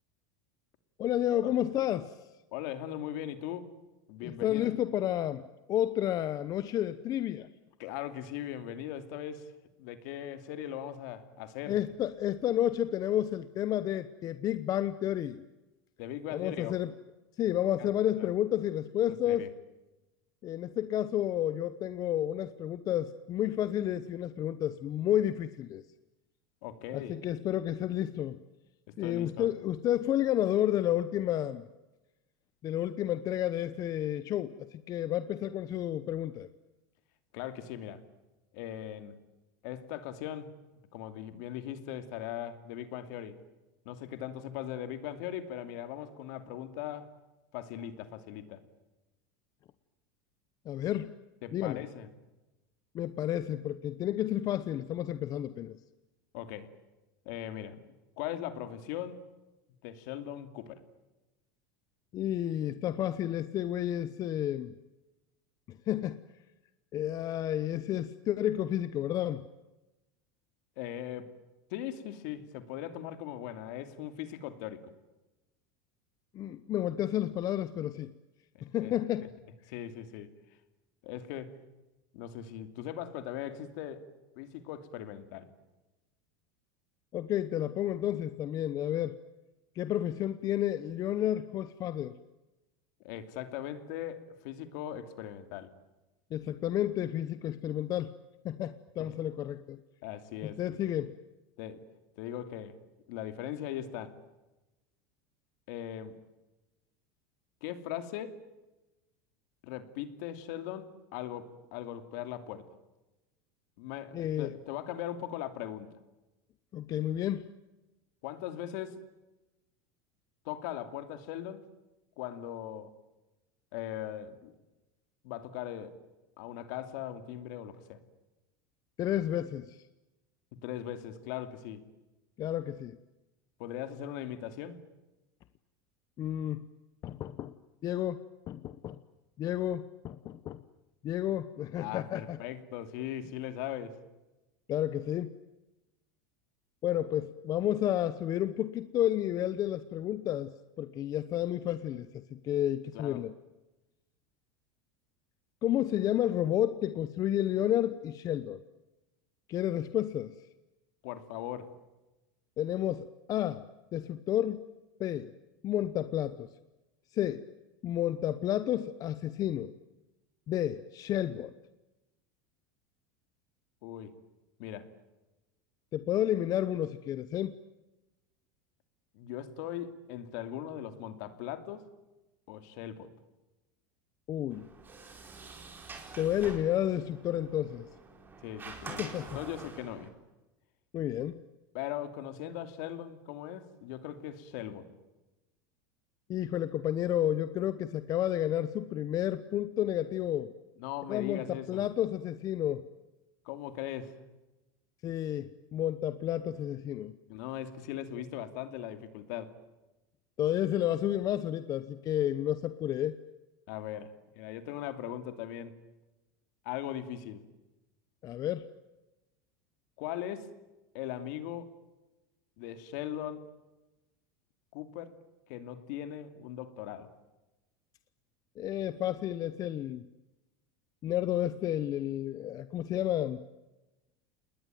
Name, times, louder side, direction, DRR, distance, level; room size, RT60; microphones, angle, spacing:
voice 1, 1.0-2.1 4.2-5.4 5.7-7.5 11.6-15.5 16.3-16.9 17.4-19.5 20.4-25.8 26.9-28.4 29.0-31.6 32.6-36.5 50.7-51.1 51.5-51.8 52.9-55.8 62.1-64.7 65.9-66.2 66.9-69.4 76.3-78.1 78.6-79.3 87.1-89.2 89.8-92.1 96.3-98.1 98.4-99.8 100.4-101.1 114.1-114.5 116.7-117.5 129.0-129.8 132.4-133.0 136.2-136.7 137.0-137.6 137.8-138.2 138.5-139.0 139.4-140.6 141.0-142.4 144.7-145.3 146.8-150.5 150.8-153.3 155.6-158.6 159.5-160.4 162.6-163.7 163.9-164.6 165.0-165.3 165.6-166.5 167.1-167.5 167.8-169.7 170.5-171.5 175.9-177.5 184.3-184.7 186.2-187.8 189.0-189.4 190.9-191.4 196.3-200.5 201.1-202.8 205.0-207.2 210.4-213.2 218.2-218.6 228.6-230.0 231.0-233.4, left 12 dB, 35° left, 13 dB, 0.9 m, -31 dB
voice 2, 2.5-3.7 4.1-4.8 7.8-9.5 9.8-11.8 16.0-16.7 17.8-17.9 19.3-19.5 26.6-27.2 29.0-29.5 37.3-38.0 38.5-39.2 39.6-40.5 40.9-43.3 43.8-47.1 47.5-48.6 51.4-52.1 56.3-56.7 57.2-59.2 59.8-60.8 70.8-71.3 71.7-74.9 78.5-78.9 79.7-80.3 81.0-81.6 82.1-84.0 84.4-85.5 93.0-95.7 99.0-99.2 100.0-100.8 101.6-101.8 102.2-102.8 103.1-104.1 105.7-106.1 107.6-108.4 109.6-112.7 113.8-115.9 118.2-119.0 120.4-121.7 122.2-122.9 123.7-124.5 125.2-126.0 126.4-128.0 130.6-131.9 133.6-134.8 141.7-144.0 152.9-153.2 161.0-161.7 173.8-174.1 174.6-174.9 179.1-181.9 182.5-183.1 188.4-189.1 189.3-190.1 191.7-194.9 200.8-201.9 203.5-204.2 207.3-209.5 213.7-214.1 214.4-215.7 216.6-217.4 220.0-220.5 220.9-221.7 222.6-223.4 224.7-225.1 225.5-227.1, left 11 dB, 65° left, 9 dB, 2.8 m, -39 dB
Sliding door, 184.5-190.1, right 4 dB, 20° right, 4.5 m, -47 dB
29.0 x 20.5 x 9.2 m, 1.0 s
supercardioid pair, 135°, 10 cm